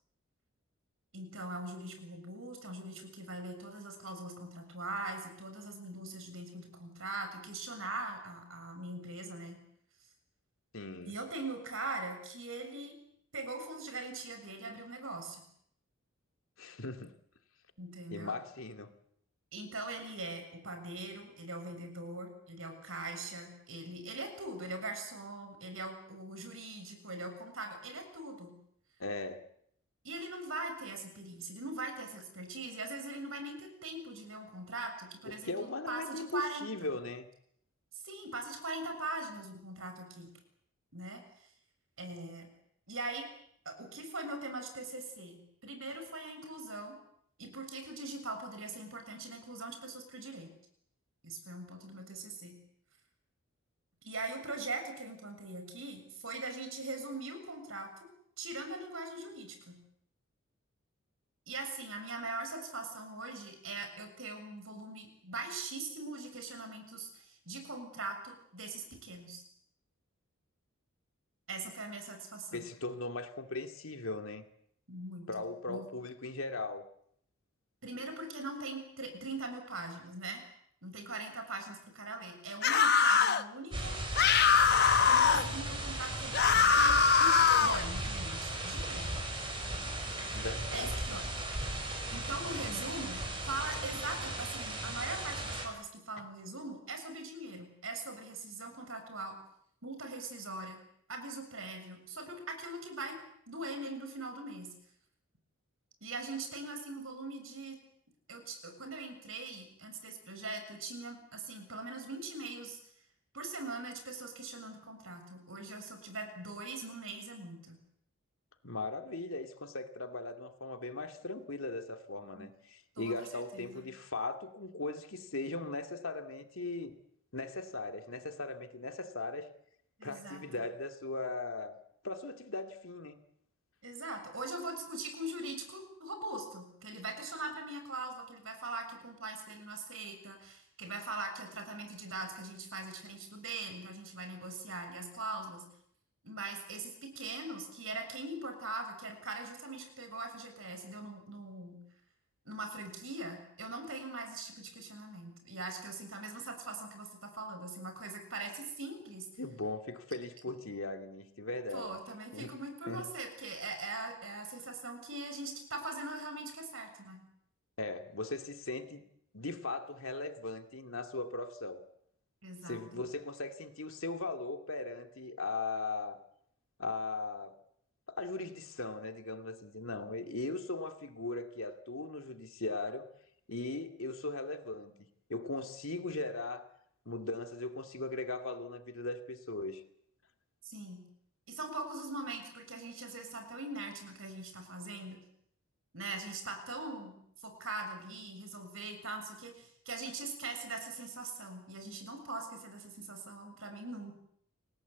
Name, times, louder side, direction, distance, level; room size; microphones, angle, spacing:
voice 1, 1.1-9.6 11.1-13.0 13.3-15.5 17.8-18.3 19.5-28.6 30.0-37.0 37.9-40.3 40.9-41.5 42.0-42.5 42.9-43.3 43.7-47.0 47.4-50.5 51.2-52.6 54.0-57.9 58.4-59.8 61.5-69.4 71.5-72.6 74.9-75.9 77.8-80.4 80.8-84.0 85.1-89.2 90.7-91.3 91.7-99.4 99.8-100.8 101.1-103.2 103.5-104.7 106.0-107.8 108.3-112.8 113.3-117.8 122.3-122.5 123.0-123.8 130.0-130.6 133.8-145.7 146.2-151.8 152.5-159.3 161.7-167.2 172.4-173.0 190.6-191.1 191.5-195.2 195.9-204.1, right 2 dB, 70° right, 6.9 m, -41 dB
voice 2, 10.7-11.1 16.6-17.1 18.1-18.9 29.0-29.4 35.3-37.3 72.5-74.4 75.3-76.9 90.3-91.0 118.6-126.9 127.3-129.5 130.0-131.8 132.0-133.2 159.4-162.0 162.3-162.5 162.9-163.1 167.8-169.0 169.3-171.8 172.7-176.2 176.8-177.5 178.1-183.1 183.5-186.7 187.1-189.8, left 3 dB, 75° left, 2.4 m, -38 dB
sound 1, 82.6-83.4 84.2-85.5 86.3-87.8, left 6 dB, 50° left, 1.1 m, -23 dB
sound 2, 83.7-95.7, right 1 dB, 25° right, 5.6 m, -37 dB
30.0 x 20.0 x 8.4 m
head